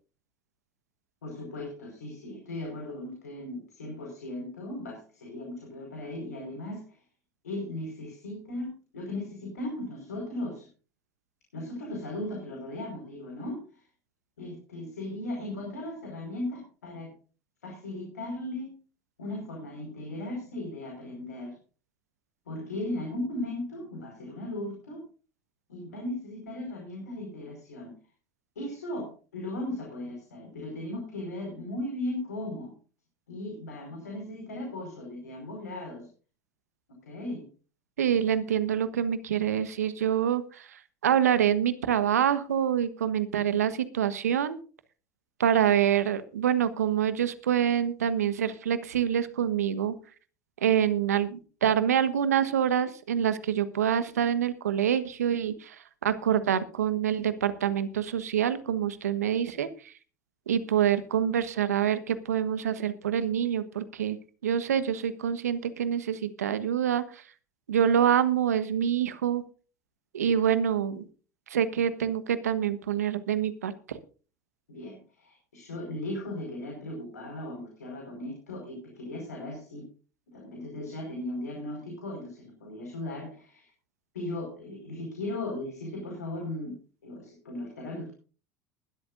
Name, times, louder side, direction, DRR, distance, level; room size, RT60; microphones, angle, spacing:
voice 1, 1.2-6.8 7.4-10.7 11.5-13.6 14.4-17.1 17.6-18.7 19.2-21.6 22.5-25.0 25.7-27.9 28.5-32.7 33.3-36.1 37.0-37.4 74.7-79.8 80.3-83.7 84.1-86.7 87.0-88.1, left 1 dB, 80° left, 1 dB, 4.9 m, -37 dB
voice 2, 38.0-44.6 45.4-50.0 50.6-59.9 60.5-67.2 67.7-69.4 70.1-71.0 71.5-74.0, right 9 dB, 80° right, 14 dB, 1.3 m, -26 dB
20.5 x 12.5 x 2.5 m, 0.37 s
figure-of-eight pair, 70°, 8 cm